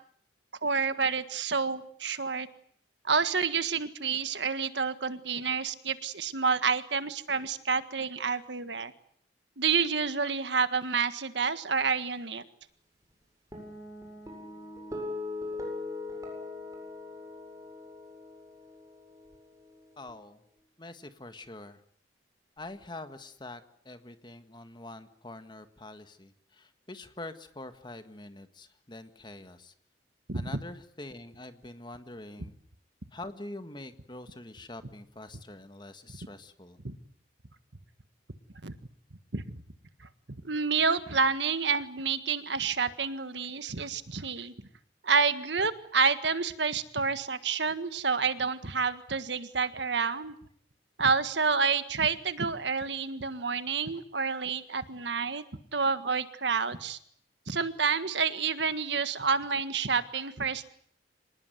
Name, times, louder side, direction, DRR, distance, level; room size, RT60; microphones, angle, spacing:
voice 1, 0.6-2.5 3.1-8.9 9.6-12.4 30.3-30.5 36.8-36.9 38.6-38.7 39.3-39.6 40.4-44.5 45.0-50.3 51.0-55.4 55.7-57.0 57.5-60.7, right 5 dB, 75° right, 11 dB, 1.7 m, -29 dB
sound 1, 13.5-20.1, left 3 dB, 20° right, 7.9 m, -41 dB
voice 2, 20.0-20.4 20.8-21.8 22.6-29.7 30.3-32.6 33.1-36.8, left 2 dB, 25° left, 9 dB, 1.7 m, -45 dB
26.0 x 20.0 x 9.3 m, 0.63 s
head